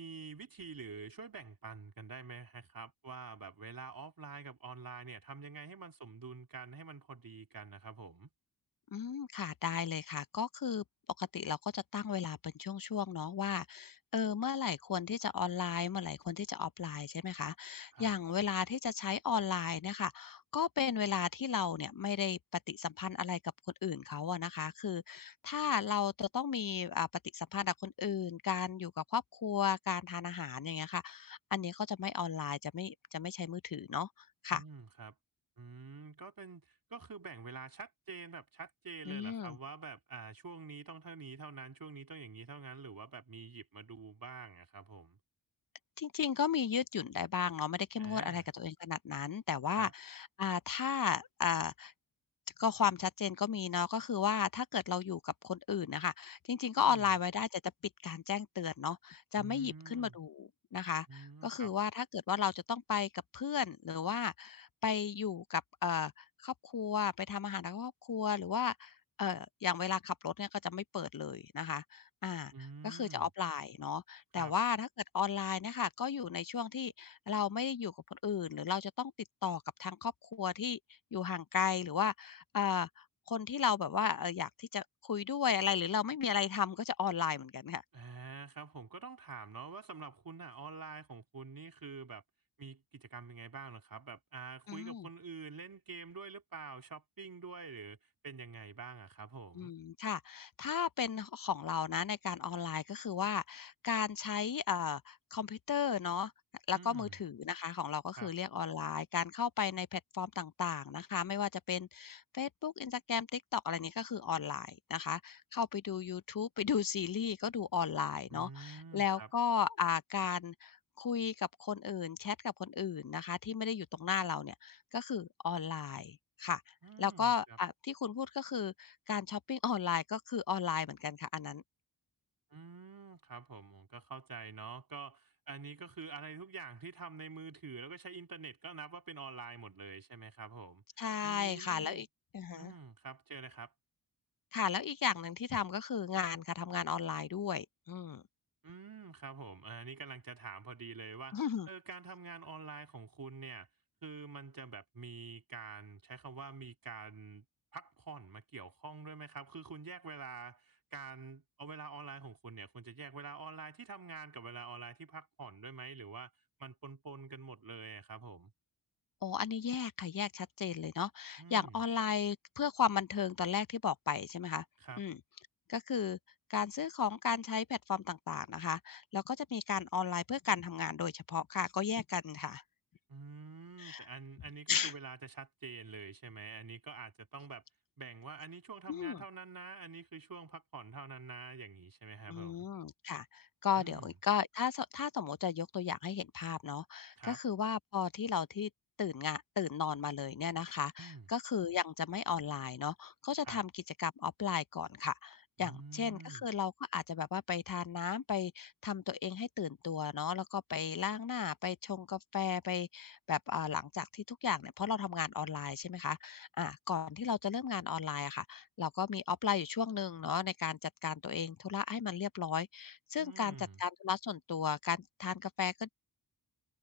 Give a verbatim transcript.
มีวิธีหรือช่วยแบ่งปันกันได้ไหมฮะครับว่าแบบเวลาออฟไลน์กับออนไลน์เนี่ยทำยังไงให้มันสมดุลกันให้มันพอดีกันน่ะครับผมอืมค่ะได้เลยค่ะก็คือปกติเราก็จะตั้งเวลาเป็นช่วงๆเนาะว่าเออเมื่อไหร่ควรที่จะออนไลน์เมื่อไหร่ควรที่จะออฟไลน์ใช่ไหมคะครับอย่างเวลาที่จะใช้ออนไลน์เนี่ยค่ะก็เป็นเวลาที่เราเนี่ยไม่ได้ปฏิสัมพันธ์อะไรกับคนอื่นเขาอะนะคะคือถ้าเราจะต้องมีอ่าปฏิสัมพันธ์กับคนอื่นการอยู่กับครอบครัวการทานอาหารอย่างเงี้ยค่ะอันนี้ก็จะไม่ออนไลน์จะไม่จะไม่ใช้มือถือเนาะอืค่ะมครับอืมก็เป็นก็คือแบ่งเวลาชัดเจนแบบชัดเจนอืเลยเหรอครับม ว่าแบบอ่าช่วงนี้ต้องเท่านี้เท่านั้นช่วงนี้ต้องอย่างงี้เท่านั้นหรือว่าแบบมีหยิบมาดูบ้างอะครับผมจริงๆก็มียืดหยุ่นได้บ้างเนาะไม่ได้เข้มงวดอะไรกับอาตัวเองขนาดนั้นแต่ว่าครับอ่าถ้าอ่าก็ความชัดเจนก็มีเนาะก็คือว่าถ้าเกิดเราอยู่กับคนอื่นน่ะค่ะจริงๆก็ออืมอนไลน์ไว้ได้แต่จะปิดการแจ้งเตือนเนาะจะอืไม่หยิบขึ้นมมาดูนะคะอืมก็ครับคือว่าถ้าเกิดว่าเราจะต้องไปกับเพื่อนหรือว่าไปอยู่กับเอ่อครอบครัวไปทำอาหารกับครอบครัวหรือว่าเอ่ออย่างเวลาขับรถเนี่ยก็จะไม่เปิดเลยนะคะอาอืก็คือมจะออฟไลน์เนาะ แต่ครับว่าถ้าเกิดออนไลน์เนี่ยค่ะก็อยู่ในช่วงที่เราไม่ได้อยู่กับคนอื่นหรือเราจะต้องติดต่อกับทางครอบครัวที่อยู่ห่างไกลหรือว่าอ่าคนที่เราแบบว่าเอ่ออยากที่จะคุยด้วยอะไรหรือเราไม่มีอะไรทำก็จะออนไลน์เหมือนกันค่ะ อาครับผมก็ต้องถามเนาะว่าสำหรับคุณน่ะออนไลน์ของคุณนี่คือแบบมีกิจกรรมยังไงบ้างเหรอครับแบบอ่าอืคุยกับคนม อื่นเล่นเกมด้วยหรือเปล่าชอปปิงด้วยหรือเป็นยังไงบ้างอะครับผมอืมค่ะถ้าเป็นของเรานะในการออนไลน์ก็คือว่าการใช้อ่าคอมพิวเตอร์เนาะแล้วก็อืมมือถือนะคะของเราก็ครับคือเรียกออนไลน์การเข้าไปในแพลตฟอร์มต่างๆนะคะไม่ว่าจะเป็นเฟซบุ๊ก Instagram TikTok อะไรนี้ก็คือออนไลน์นะคะเข้าไปดูยูทูบไปดูซีรีส์ก็ดูออนไลน์อืเนาะมครับแล้วก็อ่าการคุยกับคนอื่นแชตกับคนอื่นนะคะที่ไม่ได้อยู่ตรงหน้าเราเนี่ยก็คือออนไลน์ค่ะ อืมแล้วก็ครับอ่าที่คุณพูดก็คือการช็อปปิงออนไลน์ก็คือออนไลน์เหมือนกันค่ะอันนั้นอืมครับผมผมก็เข้าใจเนาะก็อันนี้ก็คืออะไรทุกอย่างที่ทำในมือถือแล้วก็ใช้อินเทอร์เน็ตก็นับว่าเป็นออนไลน์หมดเลยใช่ไหมครับผมใช่อันนี้ค่ะนี่แล้วอีกอะฮะอืมครับเชิญเลยครับ ค่ะแล้วอีกอย่างหนึ่งที่ทำก็คืองานค่ะทำงานออนไลน์ด้วยอืม อืมครับผมอานี่กำลังจะถามพอดีเลยว่าเออ การทำงานออนไลน์ของคุณเนี่ยคือมันจะแบบมีการใช้คำว่ามีการพักผ่อนมาเกี่ยวข้องด้วยไหมครับคือคุณแยกเวลาการเอาเวลาออนไลน์ของคุณเนี่ยคุณจะแยกเวลาออนไลน์ที่ทำงานกับเวลาออนไลน์ที่พักผ่อนด้วยไหมหรือว่ามันปนๆกันหมดเลยอะครับผมอ๋ออันนี้แยกค่ะแยกชัดเจนเลยเนาะอือย่างมออนไลน์เพื่อความบันเทิงตอนแรกที่บอกไปใช่ไหมคะครับอืมก็คือการซื้อของการใช้แพลตฟอร์มต่างๆนะคะแล้วก็จะมีการออนไลน์เพื่อการทำงานโดยเฉพาะค่ะก็แยกกันค่ะอืมแต่อันอันนี้ก็คือเวลาจะชัดเจนเลยใช่ไหมอันนี้ก็อาจจะต้องแบบแบ่งว่าอันนี้ช่วงอืทำงานม เท่านั้นนะอันนี้คือช่วงพักผ่อนเท่านั้นนะอย่างงี้ใช่ไหมครับอืผมมค่ะก็อืมเดี๋ยวก็ถ้าสถ้าสมมุติจะยกตัวอย่างให้เห็นภาพเนาะครับก็คือว่าพอที่เราที่ตื่นงะตื่นนอนมาเลยเนี่ยนะคะอืมก็คือยังจะไม่ออนไลน์เนาะก็จะครับทำกิจกรรมออฟไลน์ก่อนค่ะออืย่างเช่นก็มคือเราก็อาจจะแบบว่าไปทานน้ำไปทำตัวเองให้ตื่นตัวเนาะแล้วก็ไปล้างหน้าไปชงกาแฟไปแบบอ่าหลังจากที่ทุกอย่างเนี่ยเพราะเราทำงานออนไลน์ใช่ไหมคะอ่าก่อนที่เราจะเริ่มงานออนไลน์อะค่ะ เราก็มีออฟไลน์อยู่ช่วงหนึ่งเนาะในการจัดการตัวเองธุระให้มันเรียบร้อยซึ่งอืการมจัดการธุระส่วนตัวการทานกาแฟก็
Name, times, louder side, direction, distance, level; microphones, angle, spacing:
voice 1, 0.0-8.3 17.9-18.1 34.5-35.1 35.6-45.2 48.0-48.4 49.7-49.9 56.8-57.1 59.3-60.2 61.1-61.7 72.5-73.3 74.4-74.5 87.9-92.2 92.6-98.0 98.2-99.7 106.7-107.2 108.2-108.3 118.3-119.3 126.8-127.6 132.5-140.8 141.2-142.0 142.6-143.7 148.6-153.7 154.0-157.4 157.7-166.3 166.6-168.5 171.4-171.8 174.8-175.0 183.1-187.6 188.0-192.7 193.8-194.2 197.2-197.4 201.0-201.3 203.4-203.6 205.6-206.4 223.2-223.8, right 5 dB, 50° right, 2.3 m, -47 dB
voice 2, 8.9-10.8 11.2-22.4 22.7-23.4 23.8-27.1 27.3-34.1 34.4-34.6 39.1-39.6 46.0-51.9 52.6-57.6 58.0-68.9 69.2-72.5 72.8-74.9 75.1-79.1 79.4-80.8 81.1-87.8 94.7-95.1 99.5-106.3 106.7-126.6 127.0-131.6 141.0-142.1 142.3-142.7 144.5-148.2 151.3-151.7 169.2-174.6 175.0-175.2 175.7-176.2 176.5-182.6 183.8-184.0 184.7-184.9 188.9-189.2 192.3-198.7 199.0-225.9, left 8 dB, 50° left, 0.7 m, -35 dB
cardioid pair, 45°, 43 cm